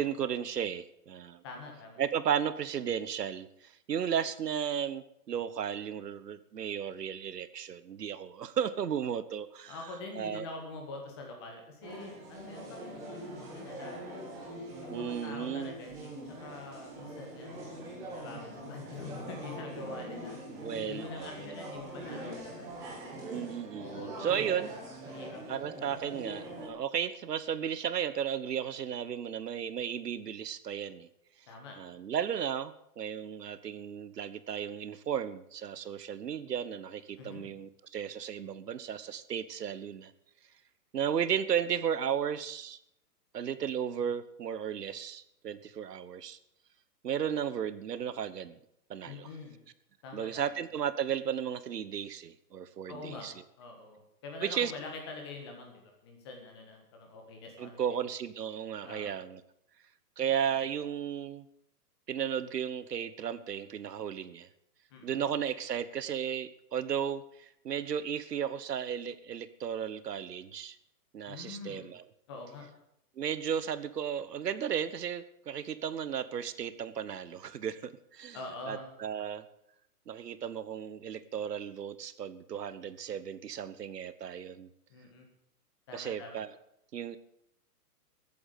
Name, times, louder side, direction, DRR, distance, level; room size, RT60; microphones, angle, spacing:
voice 1, 0.0-1.4 2.0-9.7 10.2-10.5 14.9-15.7 20.6-21.5 23.3-24.7 25.5-31.1 31.8-40.1 40.9-42.8 43.3-46.4 47.0-48.6 48.9-49.3 50.1-53.3 54.4-54.7 57.6-59.4 60.2-61.4 62.1-64.5 65.0-70.8 71.1-72.0 73.2-78.4 78.7-79.4 80.1-84.7 85.9-86.5 86.9-87.2, right 8 dB, 80° right, 15 dB, 1.4 m, -34 dB
voice 2, 1.4-2.0 9.7-14.0 14.8-20.4 20.9-22.9 23.8-24.5 25.1-25.6 31.5-31.8 37.2-37.4 49.0-49.6 50.0-50.6 52.9-53.3 53.6-58.0 58.8-59.1 64.9-65.3 71.2-71.9 72.3-72.7 78.3-78.9 84.9-85.2 85.9-86.4, left 3 dB, 15° left, 2 dB, 1.6 m, -45 dB
sound 1, 11.8-26.7, right 1 dB, 5° right, 1.2 m, -43 dB
14.5 x 8.7 x 8.5 m, 0.78 s
hypercardioid pair, 180°, 47 cm